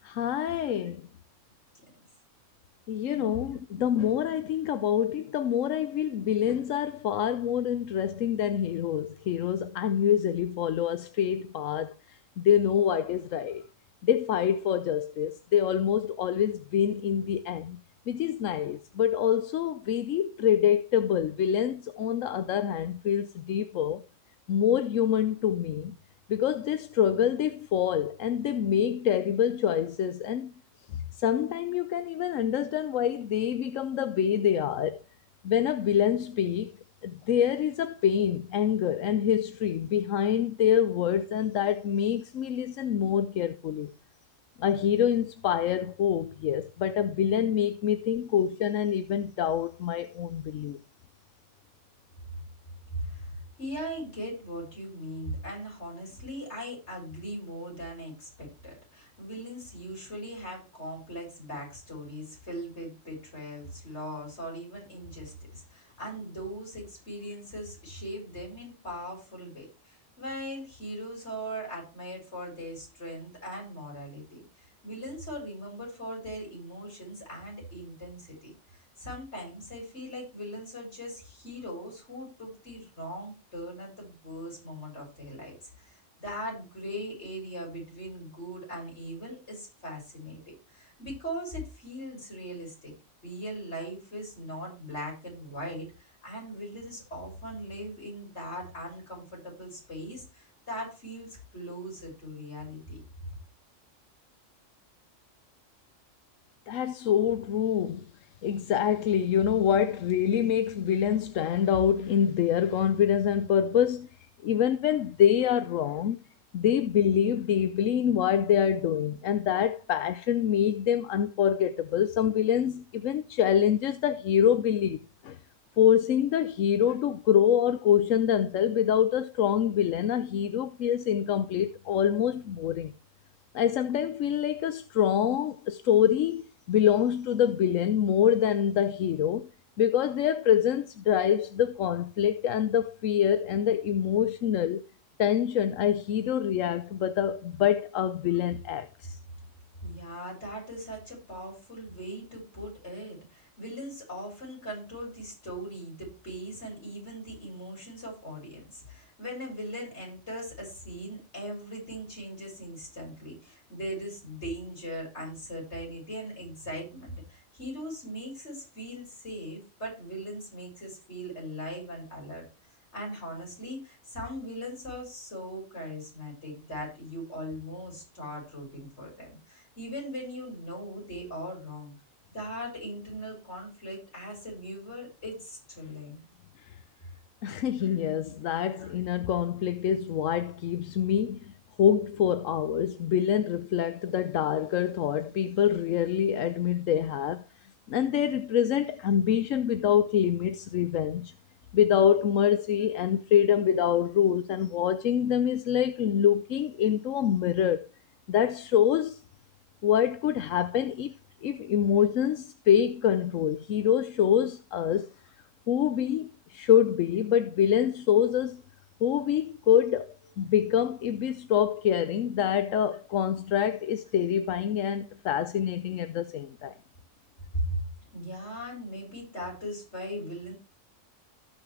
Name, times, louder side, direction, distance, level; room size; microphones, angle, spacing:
voice 1, 0.0-1.0 2.9-13.7 14.0-17.8 18.1-24.0 24.5-25.9 26.3-30.5 31.2-35.0 35.4-36.7 37.0-43.9 44.6-50.8 106.7-108.0 108.4-114.1 114.4-116.2 116.5-125.4 125.8-132.9 133.5-139.5 139.8-144.8 145.2-149.2 186.7-186.8 187.4-197.4 197.9-201.3 201.7-207.9 208.3-209.2 209.8-211.1 211.4-215.1 215.7-218.6 219.0-226.7, left 9 dB, 85° left, 1.1 m, -25 dB
voice 2, 52.9-92.9 93.2-103.0 149.8-172.4 172.9-181.9 182.3-186.2 187.0-187.1 187.8-188.0 188.8-188.9 227.5-227.8 228.1-230.5, equal, 60° left, 7.3 m, -39 dB
17.5 x 6.0 x 3.3 m
omnidirectional pair, 1.3 m